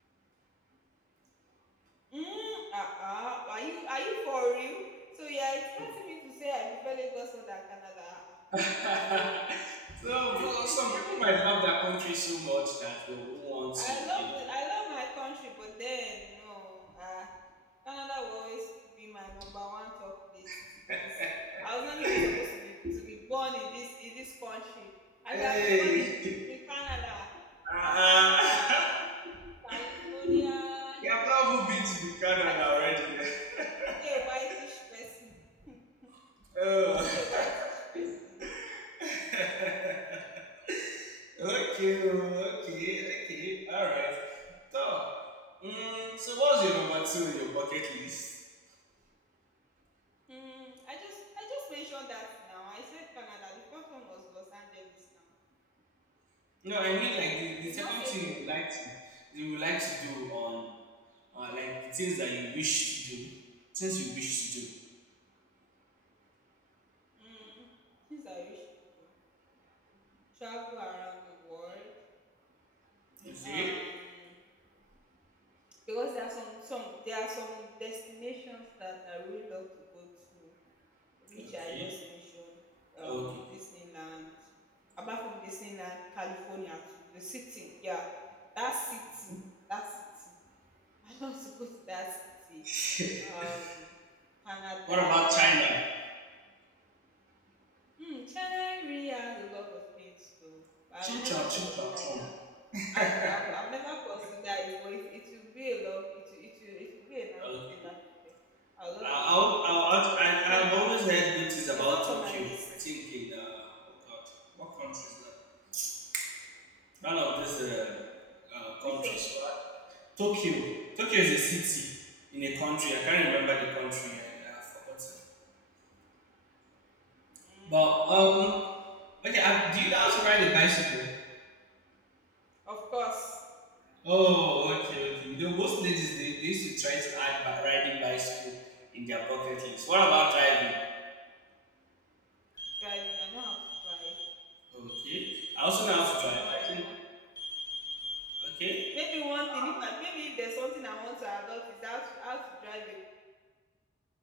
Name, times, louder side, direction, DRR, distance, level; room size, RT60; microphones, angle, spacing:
voice 1, 2.1-4.8 5.1-8.4 8.7-9.3 10.3-11.2 13.7-17.3 17.8-18.7 19.0-20.5 20.9-21.1 21.6-24.9 25.2-26.2 26.5-27.3 27.9-29.1 29.6-31.8 32.4-32.7 34.0-35.4 35.7-36.1 37.0-38.4 50.3-54.9 55.2-55.3 57.6-58.4 67.2-67.7 68.1-68.6 69.0-69.1 70.4-71.9 73.4-74.4 75.9-79.6 79.9-80.5 81.2-82.6 82.9-84.3 85.0-88.1 88.5-89.4 89.7-90.0 91.0-92.6 93.2-93.9 94.4-95.4 98.0-100.6 100.9-102.3 102.9-107.9 108.8-109.4 110.1-110.7 111.7-112.9 118.8-119.2 127.4-127.8 132.7-133.4 142.8-143.6 143.8-144.1 145.8-147.0 148.9-152.9, equal, 5° right, -5 dB, 1.2 m, -40 dB
voice 2, 8.5-13.8 20.5-20.6 20.9-21.6 22.0-22.4 22.8-23.0 25.3-26.4 27.6-28.8 29.7-30.5 31.0-34.0 36.5-44.2 44.7-45.0 45.6-48.3 56.6-58.6 59.3-60.7 61.3-63.3 63.7-64.7 73.2-73.7 81.4-81.8 83.0-83.3 89.3-89.4 92.6-93.7 94.9-95.8 101.0-102.2 102.7-103.5 107.4-107.6 109.0-112.5 112.8-114.2 114.6-115.3 115.7-116.3 117.0-118.0 118.5-119.5 120.2-120.7 121.0-121.9 122.3-124.6 124.9-125.1 127.7-128.5 129.2-131.1 134.0-138.5 138.9-140.8 144.7-145.3 145.6-146.8 148.4-148.8 149.5-149.7, right 1 dB, 45° right, -1 dB, 0.9 m, -30 dB
sound 1, 142.5-144.2 144.9-146.7 147.4-149.2, left 1 dB, 20° left, 1.9 m, -39 dB
10.5 x 9.4 x 2.2 m, 1.5 s
head